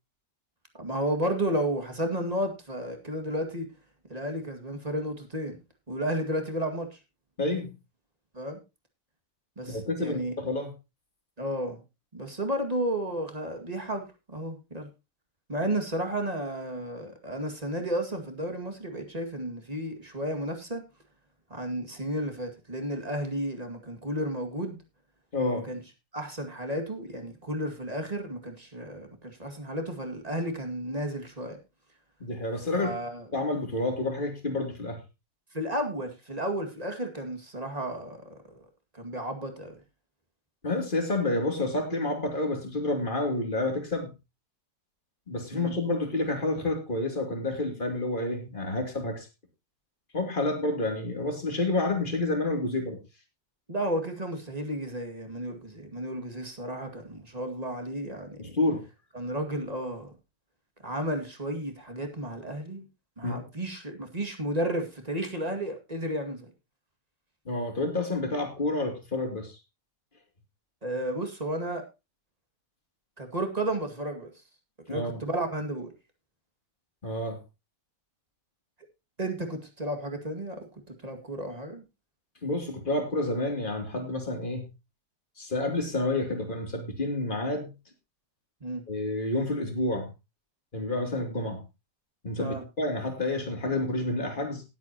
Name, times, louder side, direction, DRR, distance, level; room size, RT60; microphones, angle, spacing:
voice 1, 0.7-3.7 4.1-5.6 5.9-7.0 8.3-8.6 9.6-10.3 11.4-11.8 12.1-14.9 15.5-20.8 21.5-24.8 25.6-25.8 26.1-31.6 32.7-33.3 35.5-38.2 38.9-39.8 45.5-45.7 53.7-58.6 59.1-60.1 60.8-62.9 63.2-66.5 70.8-71.8 73.2-74.3 74.9-75.9 79.2-81.8 88.6-88.8 92.4-92.6, right 1 dB, 20° right, 4 dB, 2.1 m, -32 dB
voice 2, 9.7-10.7 25.3-25.6 32.2-32.9 33.3-35.0 40.6-44.1 45.3-49.3 50.1-53.0 58.4-58.8 63.2-63.4 67.5-69.6 74.9-75.2 77.0-77.4 82.4-84.7 85.4-87.7 88.9-90.1 90.7-91.6 92.2-94.6, left 2 dB, 30° left, 4 dB, 2.8 m, -29 dB
19.0 x 8.2 x 2.9 m, 0.26 s
omnidirectional pair, 1.9 m